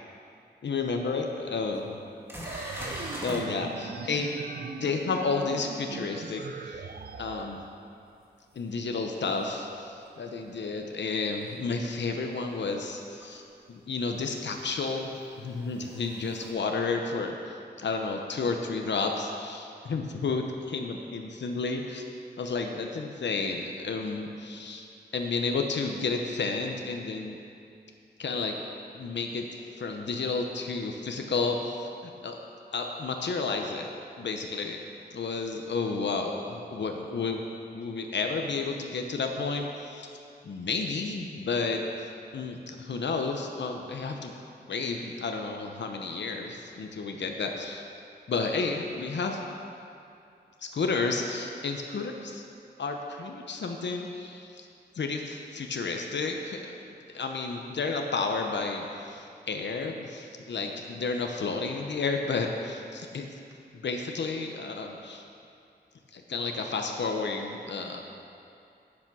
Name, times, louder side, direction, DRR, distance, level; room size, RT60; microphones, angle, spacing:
voice 1, 0.6-2.0 3.2-4.3 4.7-6.9 7.2-7.6 8.5-13.4 13.7-22.1 22.4-24.9 25.1-27.4 28.2-28.6 28.9-29.4 29.8-32.4 32.7-33.9 34.2-34.8 35.1-37.5 37.7-40.1 40.4-44.3 44.7-47.8 48.3-49.4 50.6-52.4 52.8-54.7 54.9-56.7 57.1-63.4 63.7-65.2 66.1-68.0, left 4 dB, 85° left, 3 dB, 0.8 m, -31 dB
sound 1, 1.1-1.2 1.8-1.9 2.3-3.4 8.6-8.7 11.4-11.5 13.2-13.3 14.7-16.5, equal, 15° right, 2.3 m, -41 dB
sound 2, 2.4-7.4, right 5 dB, 65° right, 0.6 m, -40 dB
10.5 x 8.6 x 6.1 m, 2.5 s
wide cardioid pair, 110°, 18 cm